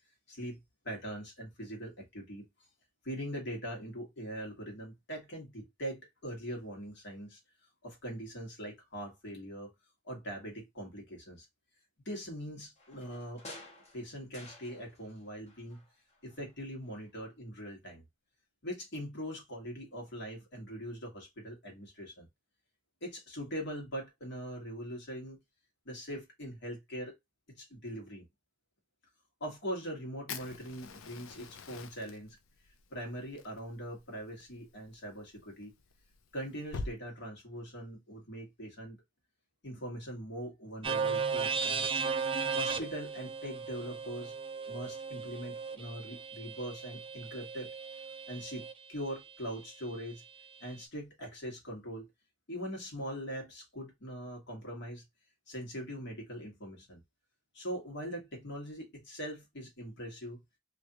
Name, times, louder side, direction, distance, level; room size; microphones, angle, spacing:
voice 1, 0.3-2.5 3.0-7.4 7.8-9.7 10.0-11.4 12.0-13.4 13.9-15.8 16.2-18.0 18.6-22.3 23.0-25.4 25.8-27.1 27.5-28.2 29.4-32.4 32.9-35.7 36.3-39.0 39.6-42.0 42.5-44.3 44.7-47.7 48.3-50.2 50.6-52.1 52.5-55.0 55.5-57.0 57.5-60.4, equal, 60° left, 1.5 m, -42 dB
sound 1, 12.8-15.2 15.5-16.5 16.9-17.0, left 2 dB, 35° left, 1.1 m, -52 dB
Fire, 30.3-36.9, left 4 dB, 85° left, 0.5 m, -46 dB
sound 2, 40.8-48.7, right 5 dB, 25° right, 0.4 m, -36 dB
3.2 x 2.6 x 2.7 m
head